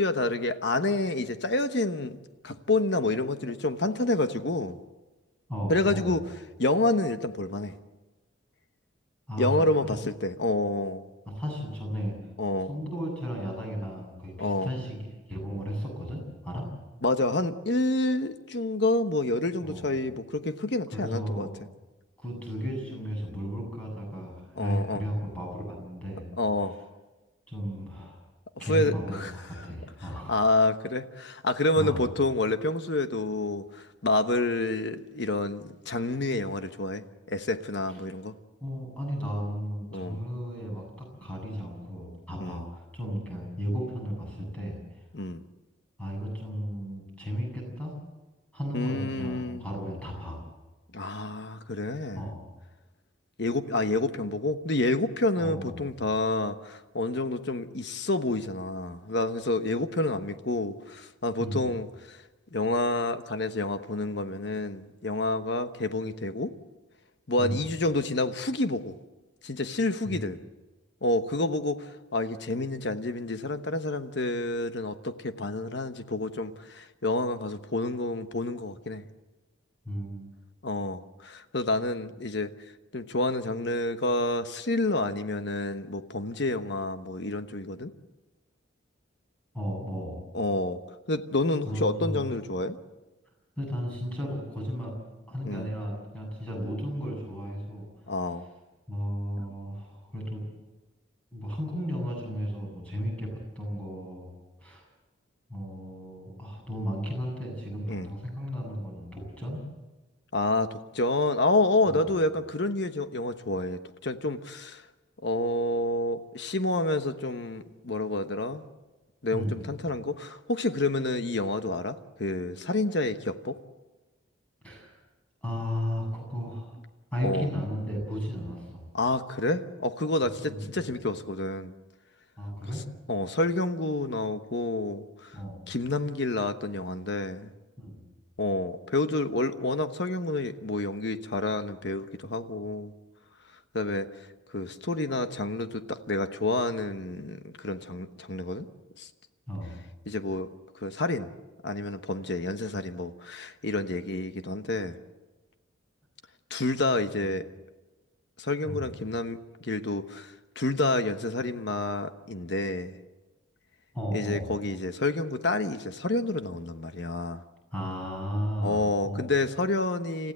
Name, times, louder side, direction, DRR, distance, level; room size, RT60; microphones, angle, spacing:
voice 1, 0.0-2.2 2.4-4.8 5.7-6.2 6.6-7.7 9.4-11.1 12.4-12.7 14.4-14.7 17.0-21.5 24.6-25.0 26.4-26.8 28.7-29.3 29.6-29.7 30.3-37.0 37.3-38.3 39.9-40.2 42.4-42.6 45.1-45.4 48.7-49.6 50.9-52.2 53.4-62.2 62.5-66.5 67.3-69.0 69.4-70.4 71.0-79.0 80.6-82.5 82.9-87.9 90.3-90.8 91.1-92.8 95.4-95.7 98.1-98.5 107.9-108.1 110.3-114.8 115.2-118.6 119.2-123.6 127.2-127.5 128.9-131.7 133.1-135.0 135.7-137.5 138.4-142.9 143.7-144.1 144.5-148.6 149.0-149.1 150.1-150.5 150.8-151.3 151.6-154.9 156.5-157.4 158.4-163.0 164.1-167.4 168.6-170.3, left 2 dB, 55° left, 10 dB, 1.1 m, -28 dB
voice 2, 5.5-6.1 9.3-9.7 11.3-12.1 12.7-15.0 15.3-16.6 19.6-19.8 20.9-21.5 22.2-26.3 27.5-28.2 28.6-30.4 31.8-32.1 38.6-45.0 46.0-47.9 48.5-50.4 52.1-52.4 55.4-55.8 61.4-61.6 67.4-67.6 70.0-70.2 79.8-80.3 89.5-90.2 91.6-92.2 93.6-94.9 95.3-97.9 98.2-98.3 98.9-100.4 101.3-103.3 103.5-104.3 104.6-104.8 105.5-109.6 111.8-112.0 119.3-119.6 124.6-125.0 125.4-126.7 127.1-128.9 130.4-130.9 132.4-132.8 135.3-135.6 137.8-138.0 149.5-149.8 158.7-158.8 163.9-164.5 167.7-169.3, equal, 5° left, -2 dB, 7.9 m, -34 dB
29.0 x 15.0 x 7.9 m, 1.1 s
head